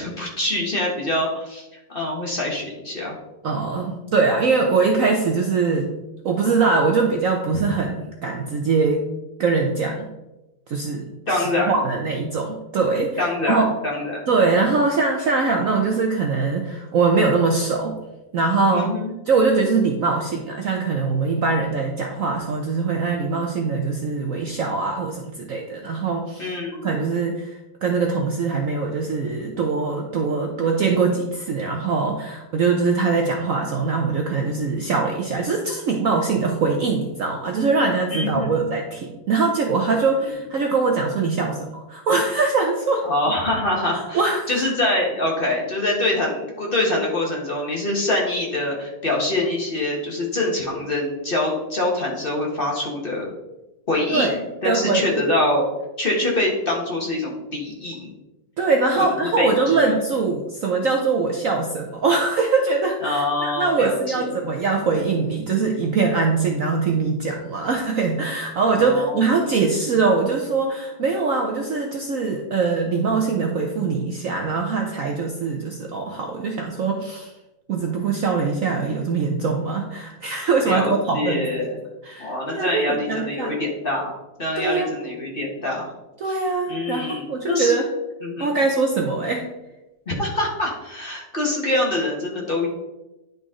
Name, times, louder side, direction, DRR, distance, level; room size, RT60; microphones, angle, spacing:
voice 1, 0.0-3.2 11.3-11.7 13.2-14.2 18.7-19.1 26.4-27.0 38.1-38.7 43.0-44.2 44.5-53.3 53.9-55.6 56.0-58.1 59.0-59.9 63.0-64.3 68.7-69.2 80.6-81.8 82.2-84.1 84.4-85.9 86.2-86.4 86.7-87.8 88.2-88.6 90.1-92.7, left 2 dB, 35° left, -2 dB, 1.3 m, -25 dB
voice 2, 3.4-5.9 6.2-9.1 9.4-10.1 10.7-11.1 11.3-13.7 14.3-18.0 18.3-18.9 19.3-26.5 26.8-43.1 43.9-44.5 54.1-54.4 54.6-55.2 58.6-77.3 77.7-81.5 82.0-83.5 84.6-84.9 86.2-87.9 88.4-89.4, right 4 dB, 60° right, 2 dB, 0.9 m, -22 dB
10.5 x 4.0 x 3.7 m, 0.98 s
omnidirectional pair, 2.0 m